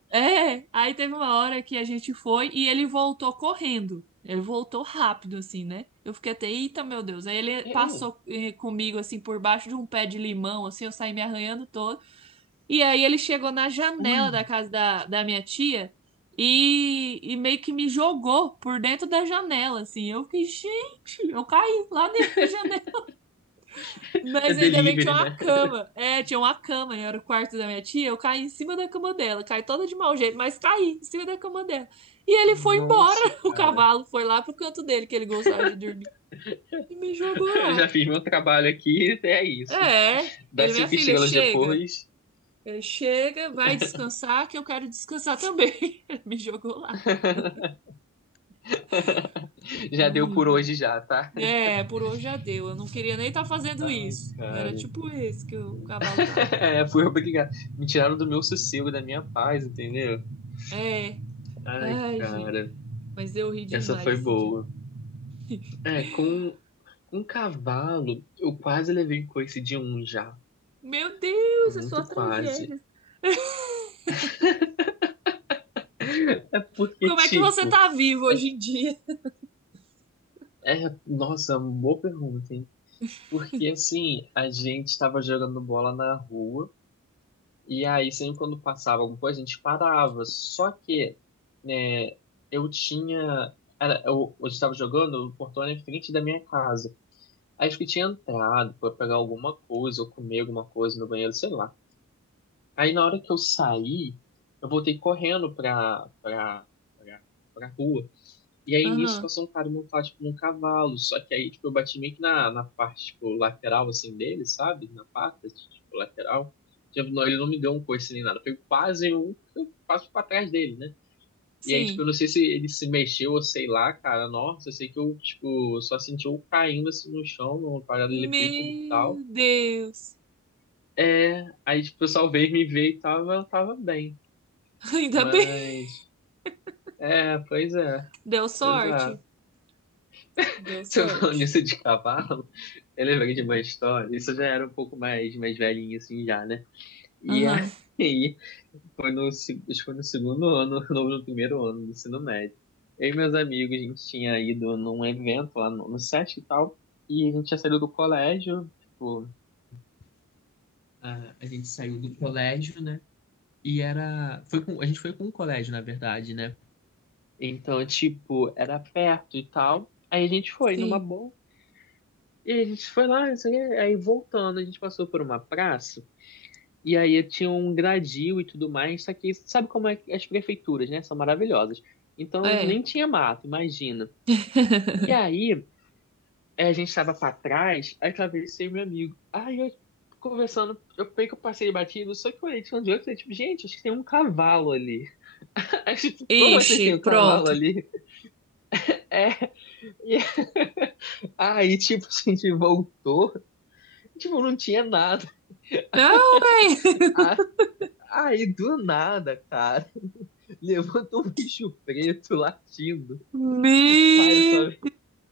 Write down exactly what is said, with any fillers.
É, aí teve uma hora que a gente foi e ele voltou correndo. Ele voltou rápido, assim, né? Eu fiquei até, eita, meu Deus. Aí ele Hum, passou eh, comigo, assim, por baixo de um pé de limão, assim, eu saí me arranhando todo. E aí ele chegou na janela ui. da casa da, da minha tia e, e meio que me jogou por dentro da janela, assim. Eu fiquei, gente, eu caí lá dentro da janela. É Mas ainda bem que tinha delivery, uma né? cama. É, tinha uma cama, né? Era o quarto da minha tia. Eu caí em cima da cama dela. Caí toda de mau jeito, mas caí em cima da cama dela. E ele foi embora. Nossa, O cara. cavalo foi lá pro canto dele, que ele gostava de dormir. E me jogou Eu já lá. fiz meu trabalho aqui, é isso. É. Dá Ele, minha cinco filha, estrelas chega. depois. Ele chega, vai descansar, que eu quero descansar também. Ele me jogou lá. Já deu por hoje já, tá? É, por hoje já deu. Eu não queria nem estar fazendo Ai, isso. Era cara. tipo esse que o cavalo tava. É, fui obrigado. Me tiraram do meu sossego, da minha paz, entendeu? É. Ai, Ai, gente. cara. Mas eu ri Essa foi demais. boa. É, com um cavalo, eu quase levei em coice de um já. Meu Deus, é só Muito quase. tragédia. É porque, Como é que você tipo. tá vivo hoje em dia? É, nossa, boa pergunta, hein? Porque assim, a gente tava jogando bola na rua. E aí, sempre quando passava alguma coisa, a gente parava. Só que, né, eu tinha. Era, eu, eu estava jogando, o portão era em frente da minha casa. Aí acho que tinha entrado pra pegar alguma coisa, ou comer alguma coisa no banheiro, sei lá. Aí na hora que eu saí, eu voltei correndo pra, pra, pra, pra rua. E aí nisso Aham. passou um cara montado, tipo, num cavalo. Só que aí, tipo, eu bati meio que na, na parte, tipo, lateral, assim, dele, sabe? Na pata, tipo, lateral. Tipo, não, ele não me deu um coice nem nada. Foi quase um. Foi quase pra trás dele, né? E aí, tipo, eu Sim. não sei se ele se mexeu ou sei lá, cara. Nossa, eu sei que eu, tipo, só senti eu caindo assim no chão, no paralelepípedo e tal. Meu Deus. É, aí, tipo, o pessoal veio me ver e tava, tava bem. Ainda bem. Mas. É, pois é. Deu sorte. Exato. Deu Você falando sorte. nisso de cavalo, eu lembrei de uma história. Isso já era um pouco mais, mais velhinho, assim, já, né? E Aham. aí, foi no, se- acho que foi no segundo ano, no, no primeiro ano do ensino médio. Eu e meus amigos, a gente tinha ido num evento lá no, no Sesc e tal, e a gente tinha saído do colégio, tipo, a, a gente saiu do colégio, né? E era, foi com, a gente foi com um colégio, na verdade, né? Então, tipo, era perto e tal. Aí a gente foi numa Sim. boa. E a gente foi lá, não sei o quê, aí voltando, a gente passou por uma praça. E aí tinha um gradil e tudo mais, só que sabe como é que as prefeituras, né? São maravilhosas. Então É. nem tinha mato, imagina. E aí é, a gente tava pra trás, aí atravessei meu amigo. Aí eu conversando, eu peguei que eu passei batido, só que eu olhei de onde eu falei, tipo, gente, acho que tem um cavalo ali. Aí, tipo, como assim tem Ixi, um cavalo pronto. ali? É. E aí, tipo, a gente voltou, tipo, não tinha nada. Não, velho. Ah, Aí, do nada, cara, levanta um bicho preto latindo. Aí eu Meu. falei,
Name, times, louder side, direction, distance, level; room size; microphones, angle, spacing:
voice 1, 0.1-12.0 12.7-15.9 16.4-23.0 23.7-31.9 32.3-35.9 36.9-37.8 39.7-40.3 40.6-41.8 42.7-47.0 50.0-50.4 51.4-54.2 54.5-56.4 60.7-61.1 61.8-62.5 63.2-64.1 65.5-65.6 66.0-66.2 70.8-72.8 73.2-74.3 77.0-79.2 83.0-83.3 83.5-83.6 108.8-109.3 121.7-122.0 128.1-129.9 134.8-135.9 136.5-136.6 138.3-139.2 140.7-141.2 147.3-147.7 170.8-171.0 182.4-182.7 184.3-185.2 196.3-197.4 206.0-207.9 213.3-214.9, right 5 dB, 25° right, 0.3 m, -24 dB
voice 2, 7.6-8.0 14.0-14.4 22.2-22.7 23.8-25.7 32.6-33.0 33.5-33.8 35.4-35.9 36.3-36.9 37.2-39.9 40.1-42.0 43.6-44.0 46.9-47.7 48.6-52.4 53.8-54.9 55.7-60.2 60.6-60.8 61.7-62.7 63.7-64.7 65.8-66.6 67.1-70.4 71.7-71.9 72.2-72.7 74.1-77.7 78.3-78.4 80.6-82.6 83.3-86.7 87.7-91.1 91.6-92.1 92.5-93.5 93.8-96.9 97.6-101.7 102.8-104.2 104.6-106.6 107.0-107.2 107.6-108.1 108.7-115.7 115.9-116.5 116.9-120.9 121.6-129.2 131.0-134.2 135.1-136.0 137.0-138.1 138.6-139.2 140.1-147.7 148.0-148.6 149.0-152.5 153.0-156.7 157.1-158.7 159.0-159.3 161.0-163.0 163.6-166.5 167.4-169.8 170.1-171.3 172.5-176.4 176.8-181.8 182.2-184.1 185.1-185.6 186.6-189.7 190.2-197.8 198.1-198.2 198.7-203.4 204.2-205.3 205.7-206.4 207.2-207.4 208.1-210.3 210.6-213.2 213.7-214.7, left 5 dB, 45° left, 0.4 m, -26 dB
sound 1, 51.8-66.0, right 2 dB, 65° right, 0.7 m, -38 dB
6.9 x 6.8 x 3.2 m
head